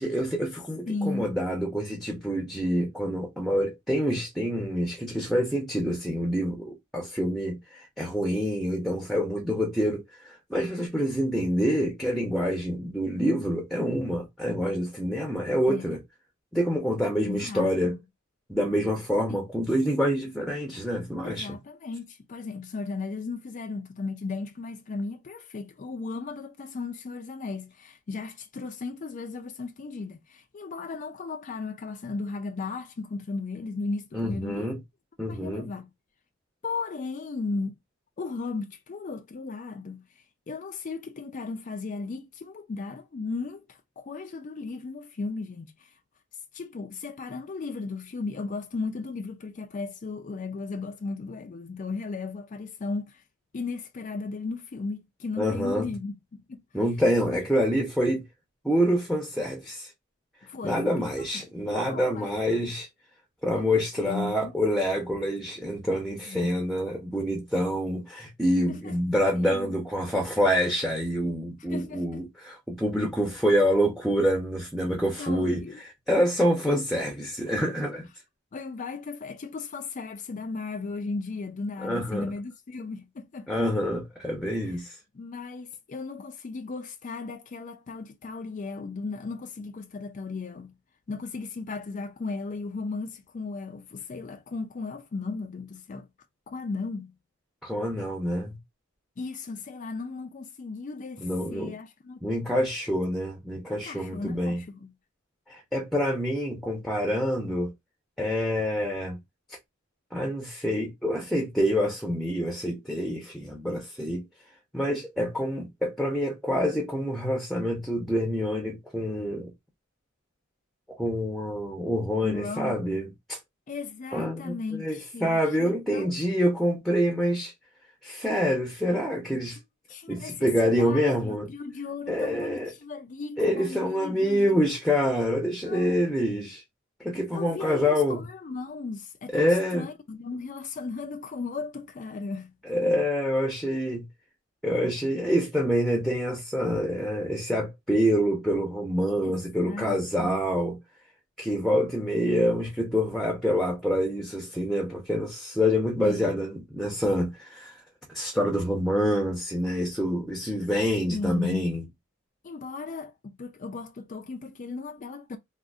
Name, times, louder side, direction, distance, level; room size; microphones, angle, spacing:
voice 1, 0.0-16.0 16.5-17.9 18.5-21.6 34.1-34.8 35.2-35.7 55.4-55.9 56.7-58.2 58.6-59.9 60.6-62.9 63.4-75.6 76.1-78.1 81.8-82.3 83.5-85.0 97.6-98.6 101.2-101.7 102.2-104.6 105.5-107.7 108.2-109.2 110.1-114.2 114.7-119.5 120.9-123.4 124.1-127.5 128.0-129.6 130.1-131.5 132.1-132.7 133.4-136.6 137.0-138.2 139.3-139.9 142.7-144.1 144.6-150.8 151.4-157.8 158.1-161.8, equal, ahead, 0.7 m, -26 dB
voice 2, 0.9-1.3 15.7-16.0 17.2-18.0 19.3-19.4 21.2-34.8 35.3-35.9 36.6-37.8 38.2-46.0 46.5-53.2 53.5-56.6 57.3-57.6 60.4-62.7 63.5-64.5 66.3-66.5 68.7-68.9 69.4-69.7 71.7-72.1 75.2-75.8 78.5-83.5 84.6-90.7 91.1-96.1 96.5-97.1 99.2-102.2 103.7-104.9 122.2-122.8 123.7-126.1 129.9-130.5 130.8-134.6 135.6-136.0 137.3-142.5 149.2-150.4 156.0-156.2 161.1-161.7 162.4-165.4, left 4 dB, 40° left, 0.4 m, -36 dB
3.7 x 2.5 x 2.3 m
head